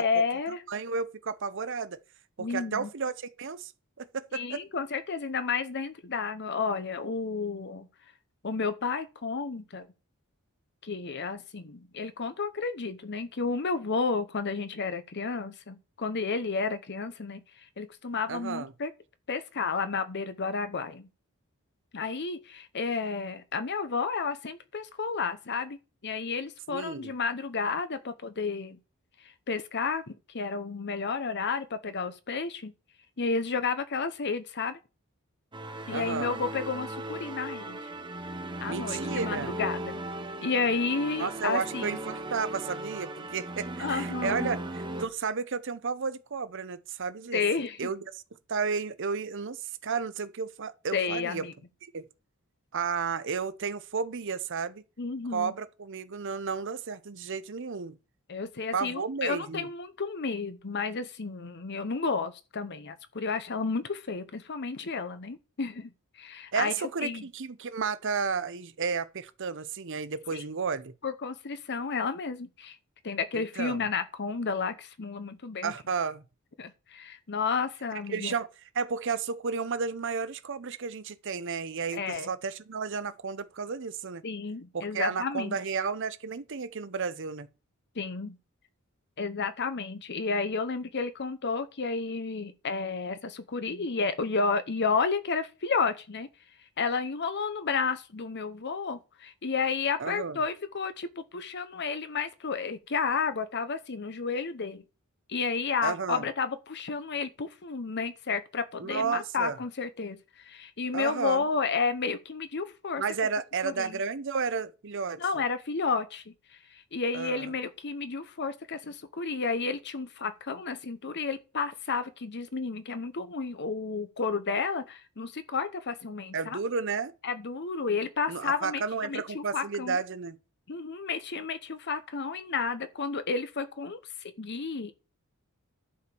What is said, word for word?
é... qualquer tamanho eu fico apavorada, porque hum. até o filhote é imenso. Sim, com certeza, ainda mais dentro d'água. Olha, o, o meu pai conta que, assim, ele conta, eu acredito, né, que o meu avô, quando a gente era criança, quando ele era criança, né, ele costumava uhum. muito pe- pescar lá na beira do Araguaia. Aí, é, a minha avó, ela sempre pescou lá, sabe? E aí eles foram Sim. de madrugada para poder pescar, que era o melhor horário para pegar os peixes, e aí eles jogavam aquelas redes, sabe? E aí meu avô pegou uma sucuri na rede, à noite, de madrugada. E aí, Nossa, eu acho que eu assim, infectava, sabia? Porque, é, olha, aham, tu sabe que eu tenho um pavor de cobra, né? Tu sabe disso. sei, Eu ia surtar, eu, ia- eu, ia- eu não, cara, não sei o que eu, fa- eu sei, faria, amiga. porque ah, eu tenho fobia, sabe? Uhum. Cobra comigo não, não dá certo de jeito nenhum. Eu sei, assim, Pavor eu, eu não tenho mesmo. muito medo, mas assim, eu não gosto também. A sucuri eu acho ela muito feia, principalmente ela, né? É a Aí sucuri que, assim, que, que mata é, apertando assim, aí depois sim, engole? por constrição, ela mesma. Tem daquele filme Então, Anaconda lá que simula muito bem. aham. Nossa, É, que eles amiga, chamam- é porque a sucuri é uma das maiores cobras que a gente tem, né? E aí o pessoal é, até chama ela de anaconda por causa disso, né? sim, Porque a anaconda exatamente. real, né, acho que nem tem aqui no Brasil, né? Sim. Exatamente. E aí eu lembro que ele contou que aí é, essa sucuri, e, é- e ó- e olha que era filhote, né? Ela enrolou no braço do meu vô e aí apertou Aham. e ficou, tipo, puxando ele mais pro... eh, que a água tava assim, no joelho dele. E aí a cobra Aham. tava puxando ele pro fundo, né? Certo? Pra poder matar, com Nossa. certeza. E o meu Aham. vô é, meio que mediu força Mas com essa era, era da sucuri. grande ou era Não, filhote? era filhote. E aí ele Ah. meio que mediu força com essa sucuri. E aí ele tinha um facão na cintura e ele passava, que diz, menina, que é muito ruim. O couro dela não se corta facilmente, É sabe? duro, né? É duro. E ele No- A passava, faca não metia, entra com metia o facão. facilidade, né? Uhum, metia, metia o facão e nada. Quando ele foi conseguir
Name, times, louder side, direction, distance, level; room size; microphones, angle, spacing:
voice 1, 0.0-0.6 2.4-2.9 4.3-7.9 8.4-9.9 10.8-18.9 19.3-21.1 21.9-25.8 26.0-28.8 29.2-32.7 33.2-34.8 35.9-37.8 38.6-40.0 40.4-42.0 43.8-44.6 47.3-47.9 50.9-51.5 55.0-55.5 58.3-67.2 70.3-70.4 71.0-72.8 73.0-75.7 76.6-78.3 81.9-82.3 84.2-85.5 88.0-88.4 89.2-96.3 96.8-104.8 105.3-113.0 113.6-114.0 115.2-126.6 127.2-130.0 130.7-134.9, left 4 dB, 50° left, 0.8 m, -31 dB
voice 2, 0.7-2.0 2.4-3.7 4.0-4.6 18.3-18.7 26.7-27.1 35.9-36.4 38.7-39.5 41.2-47.4 47.8-48.0 48.5-51.4 51.9-52.0 52.7-54.8 55.3-58.0 58.7-59.7 66.5-70.9 73.3-73.8 75.6-76.2 78.1-78.5 78.7-84.2 84.7-87.5 100.0-100.4 105.8-106.2 108.8-109.6 110.9-111.4 113.0-115.2 117.1-117.5 126.3-127.1 128.3-130.4, right 5 dB, 55° right, 0.8 m, -32 dB
sound 1, 35.5-45.1, right 1 dB, 20° right, 1.0 m, -37 dB
11.0 x 4.8 x 6.9 m
head